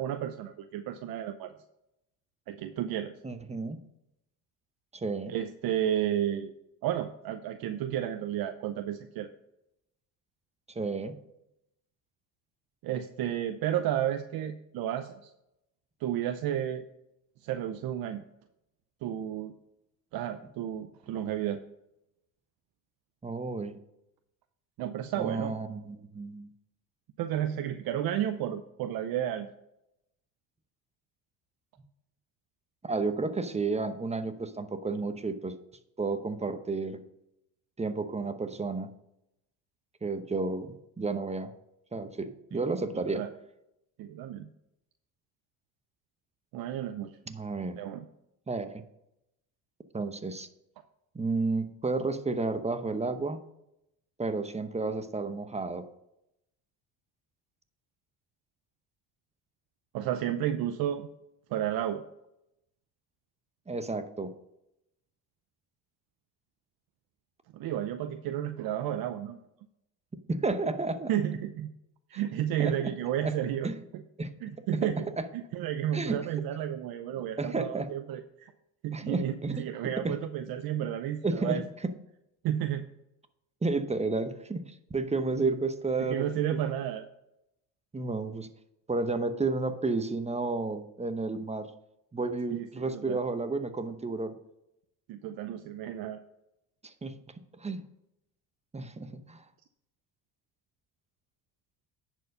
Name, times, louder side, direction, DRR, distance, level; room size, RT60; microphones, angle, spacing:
voice 1, 0.0-1.5 2.5-3.1 5.3-6.5 6.8-9.3 12.8-15.3 16.0-16.8 17.4-18.2 19.0-19.5 20.1-21.6 24.8-25.5 27.2-29.5 42.5-42.6 42.9-43.3 44.0-44.5 46.5-47.2 47.7-48.1 59.9-61.1 61.5-62.0 67.5-69.4 71.1-71.7 72.1-74.0 74.4-78.5 78.8-81.6 82.4-82.9 86.0-87.1 92.5-93.2 95.1-96.2, right 11 dB, 65° right, 8 dB, 0.7 m, -32 dB
voice 2, 3.2-3.8 4.9-5.3 10.7-11.2 23.2-23.8 25.1-26.5 32.8-35.6 36.0-37.0 37.8-38.9 40.0-41.5 41.9-43.2 47.3-47.8 48.5-48.8 49.9-50.5 51.1-53.4 54.2-55.9 63.7-64.3 70.3-71.1 72.1-72.2 72.6-72.9 73.2-73.4 73.6-73.7 74.2-74.3 74.7-74.9 75.9-76.2 77.4-77.9 78.9-79.7 80.0-80.2 81.2-81.6 83.6-86.3 87.9-88.5 88.9-91.7 92.1-94.4 96.8-97.2 97.6-97.8 98.7-99.4, right 3 dB, 15° right, 10 dB, 0.9 m, -31 dB
10.0 x 4.7 x 5.4 m, 0.83 s
supercardioid pair, 85°, 38 cm